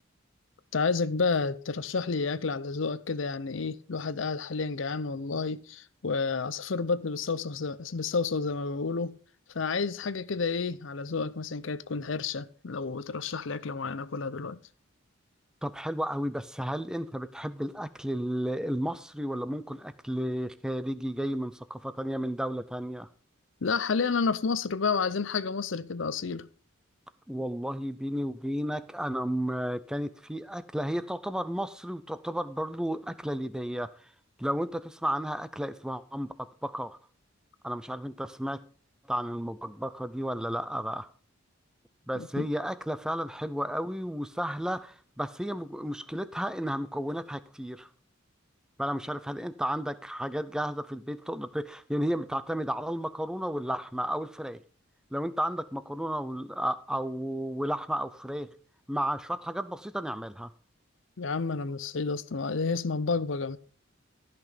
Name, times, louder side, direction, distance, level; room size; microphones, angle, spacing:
voice 1, 0.7-9.1 9.5-14.6 23.6-26.5 42.1-42.5 61.2-63.6, left 4 dB, 65° left, 0.6 m, -30 dB
voice 2, 15.6-23.1 27.3-34.1 34.4-37.0 37.6-38.6 39.1-41.1 42.1-47.9 48.8-54.6 55.1-58.5 58.9-60.5, equal, 5° right, 0.6 m, -33 dB
14.0 x 6.0 x 5.1 m
head